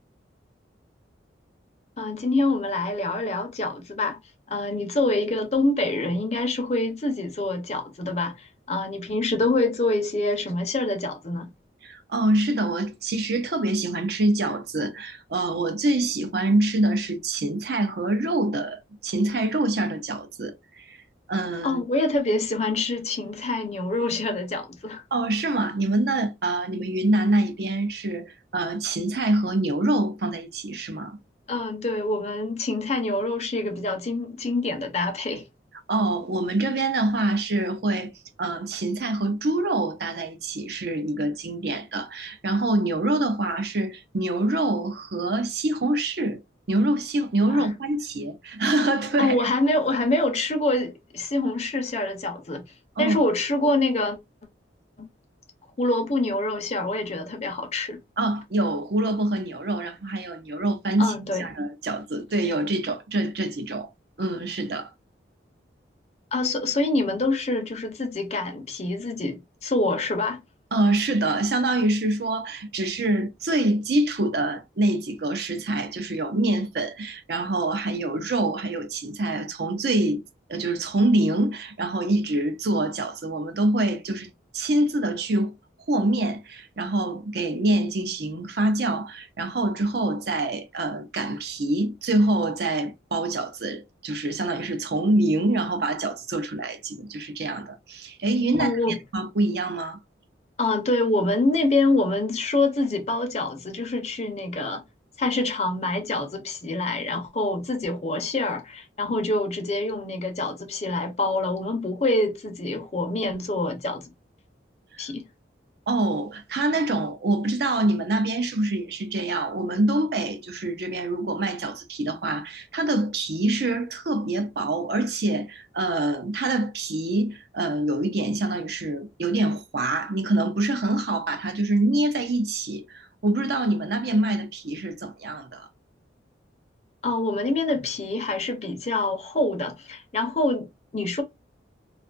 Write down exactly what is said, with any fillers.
呃，今天我们来聊一聊饺子吧。呃，你作为一个东北人，应该是会自己做饺子的吧？呃，你平时都会做一些什么馅儿的饺子呢？哦，是的，我其实特别喜欢吃饺子。呃，我最喜欢吃的是芹菜和肉的芹菜肉馅儿的饺子。哦，嗯，我也特别喜欢吃芹菜牛肉馅儿的饺子。哦，是吗？你们那呃，你们云南那一边是呃芹菜和牛肉放在一起是吗？嗯，对，我们芹菜牛肉是一个比较经经典的搭配。哦，我们这边的话是会，嗯、芹菜和猪肉搭在一起是一个经典的，然后牛肉的话是牛肉和西红柿，牛肉西牛肉哇，番茄，哦，我对，还没有我还没有吃过西红柿馅儿的饺子，但是哦我吃过那个胡萝卜牛肉馅儿，我也觉得特别好吃。哦，有胡萝卜和牛肉，然后还有牛肉番茄嗯，对。馅的饺子，对，有这种这这几种，嗯，是的。啊，所所以你们都是就是自己擀皮自己做是吧？嗯，是的，相当于是说，只是最基础的那几个食材，就是有面粉，然后还有肉，还有芹菜，从最呃就是从零，然后一直做饺子，我们都会就是亲自的去和面，然后给面进行发酵，然后之后再呃擀皮，最后再包饺子，就是相当于是从零，然后把饺子做出来，基本就是这样的。哎，云南哦，那边的我话不一样吗？啊，对，我们那边我们说自己包饺子，就是去那个菜市场买饺子皮来，然后自己和馅儿，然后就直接用那个饺子皮来包了。我们不会自己和面做饺子皮。哦，他那种我不知道你们那边是不是也是这样。我们东北就是这边，如果卖饺子皮的话，它的皮是特别薄，而且呃，它的皮呃有一点相当于是有点滑，你可能不是很好把它就是捏在一起。我不知道你们那边卖的皮是怎么样的。啊，我们那边的皮还是比较厚的。然后你说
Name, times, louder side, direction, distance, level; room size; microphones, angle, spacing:
voice 1, 2.0-4.2 4.5-11.5 21.6-25.0 31.5-35.5 47.5-47.7 49.2-52.6 53.0-54.2 55.0-55.1 55.8-58.0 61.0-61.5 66.3-70.4 98.6-99.0 100.6-104.8 105.2-114.0 115.0-115.2 137.0-141.2, left 2 dB, 35° left, 0.6 m, -26 dB
voice 2, 11.8-21.0 21.3-21.8 25.1-31.2 35.9-38.1 38.4-46.4 46.7-49.4 53.0-53.2 58.2-63.9 64.2-64.9 70.7-80.2 80.5-84.3 84.5-85.6 85.9-100.0 109.1-109.2 115.9-135.7, right 2 dB, 60° right, 0.6 m, -25 dB
2.5 x 2.4 x 2.3 m
head